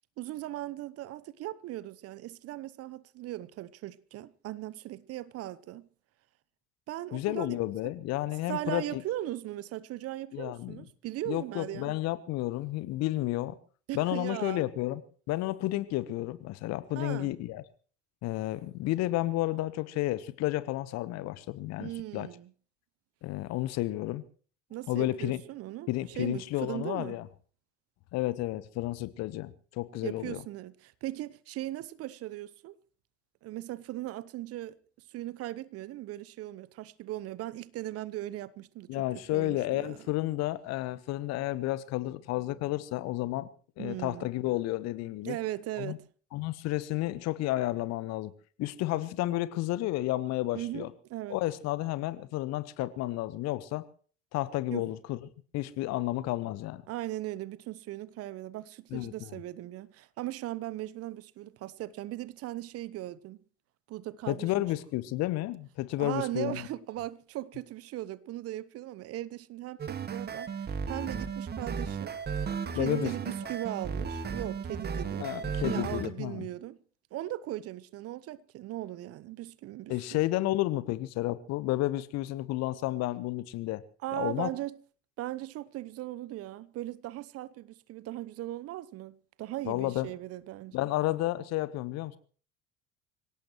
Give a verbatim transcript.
Uzun zamandır da artık yapmıyoruz yani. Eskiden mesela hatırlıyorum tabii çocukken. Annem sürekli yapardı. Ben o Güzel kadar oluyor be. Yani siz hem hala pratik. yapıyorsunuz mu? Mesela çocuğa yapıyor Yani musunuz? Biliyor mu yok yok ben Meryem? yapmıyorum. hi- Bilmiyor. Ben ona ama şöyle Ya. yapıyorum. Ben ona puding yapıyorum. Mesela Ha. pudingi yer. Ee, bir de ben bu arada daha çok şeye sütlaca falan sarmaya başladım. Yani sütlaç. Hmm. Ee, onu seviyorum. Nasıl O böyle pirin, yapıyorsun onu? pirin- Şey mi, pirinçli olanı fırında var mı? ya. Evet evet, fırın sütlacı. Çok güzel oluyor. Yapıyorsun, evet. Peki şeyi nasıl başarıyorsun? E, Mesela fırına atınca suyunu kaybetmiyor değil mi? Böyle şey olmuyor. Taş gibi olmuyor. Ben ilk denememde öyle yapmıştım da çok Ya kötü şöyle, olmuştu eğer ya. fırında e, fırında eğer biraz kalır fazla kalırsa o zaman e, tahta Hmm. gibi oluyor dediğin gibi. Evet, Onun, evet. onun süresini çok iyi ayarlaman lazım. Üstü hafiften böyle kızarıyor ya, yanmaya Hı hı, başlıyor. O evet. esnada hemen fırından çıkartman lazım. Yoksa tahta gibi Yok. olur, kurur. Hiçbir anlamı kalmaz yani. Aynen öyle. Bütün suyunu kaybeder. Bak sütlacı Evet, da evet. severim ya. Ama şu an ben mecburen bisküvili pasta yapacağım. Bir de bir tane şey gördüm. Burada kardeşim Petibör çık. bisküvisi değil mi? Petibör Aa, ne bisküvi var? var? Bak çok kötü bir şey olacak. Bunu da yapıyorum ama evde şimdi hem petibör var hem de gitmiş kardeşim. Bebe Kedi dili bisküvi. bisküvi almış. Yok, kedi dili. Ha, Niye kedi dili. aldı Ha. bilmiyorum. Onu da koyacağım içine. Ne olacak ki? Ne olur yani? Bisküvi mi, E, bisküvi. şeyden olur mu peki Serap bu? Bebe bisküvisini kullansam ben bunun içinde. Ya Aa, olmaz. bence bence çok da güzel olurdu ya. Böyle daha sert bir bisküvi daha güzel olmaz mı? Daha iyi bir Vallahi ben şey verir bence. ben arada şey yapıyorum biliyor musun?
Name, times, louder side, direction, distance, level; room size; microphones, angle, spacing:
voice 1, 0.2-5.9 6.9-7.6 7.8-7.9 8.5-12.0 13.9-14.7 16.9-17.3 21.8-22.5 24.7-25.9 26.2-27.2 30.0-32.8 33.4-34.8 35.1-39.0 39.3-40.0 43.8-44.3 45.2-46.0 50.5-51.4 54.7-54.9 56.9-63.4 63.9-64.5 66.0-75.3 75.6-76.8 77.1-79.9 84.0-84.8 85.2-90.9, right 15 dB, 45° right, 0.9 m, -38 dB
voice 2, 7.1-9.0 10.3-10.8 11.3-13.6 13.9-15.0 15.3-17.6 18.2-22.3 23.2-24.2 24.9-25.4 25.9-27.3 28.1-30.4 38.9-43.5 43.8-45.4 45.8-46.0 46.3-48.3 48.6-50.9 51.3-53.8 54.3-55.2 55.5-56.8 58.9-59.4 64.3-66.7 72.7-73.1 75.2-76.5 79.9-83.8 84.1-84.5 89.6-90.1 90.7-92.2, left 16 dB, 55° left, 1.2 m, -31 dB
sound 1, 69.8-76.1, right 6 dB, 30° right, 1.8 m, -35 dB
25.0 x 17.5 x 3.1 m
figure-of-eight pair, 60°, 32 cm